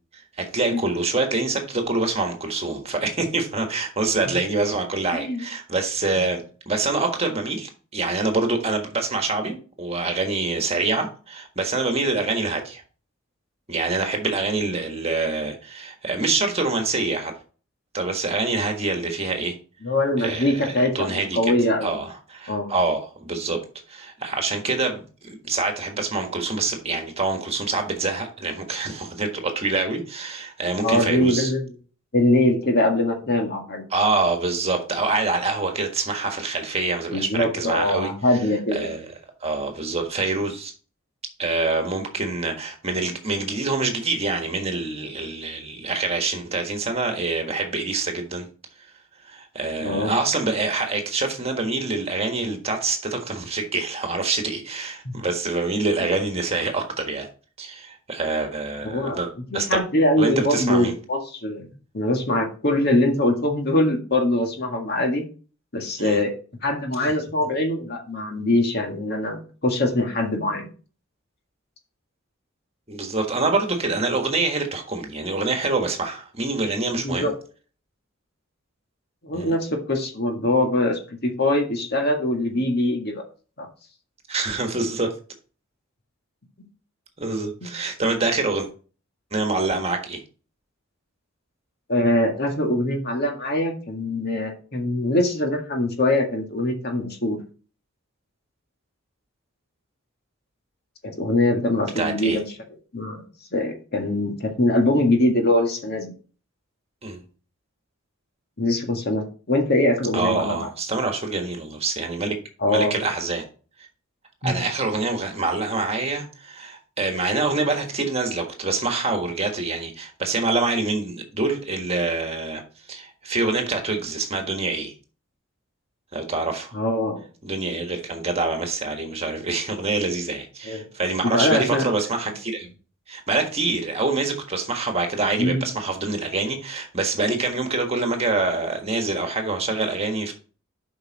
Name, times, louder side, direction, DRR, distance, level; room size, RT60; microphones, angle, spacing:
voice 1, 0.1-12.8 13.7-17.3 17.9-19.6 20.2-21.5 21.8-23.6 23.9-31.5 33.9-38.1 38.7-39.0 39.4-40.7 41.4-48.5 49.2-57.3 57.6-59.7 60.2-60.9 66.0-66.2 67.0-67.1 72.9-77.3 79.3-79.5 84.3-85.1 87.2-88.7 89.3-90.2 102.0-102.4 107.0-107.2 110.1-112.4 112.7-113.4 113.8-113.9 114.4-122.6 122.9-124.9 126.1-126.8 127.4-132.7 133.1-140.3, right 3 dB, 30° right, 4 dB, 1.5 m, -25 dB
voice 2, 5.1-5.4 6.2-6.3 19.8-22.0 22.5-22.7 30.8-31.7 32.1-33.8 37.1-38.9 49.8-50.1 55.1-55.2 58.8-59.2 59.5-65.2 65.7-66.3 66.6-70.7 77.0-77.3 79.2-83.2 83.6-83.7 86.6-86.7 91.9-97.4 101.0-102.5 102.9-103.2 103.5-106.1 108.6-110.7 112.6-113.0 114.4-114.5 126.7-127.2 130.6-130.9 131.2-131.9 135.4-135.6, left 1 dB, 50° left, 3 dB, 1.8 m, -23 dB
8.0 x 5.6 x 4.1 m, 0.37 s
head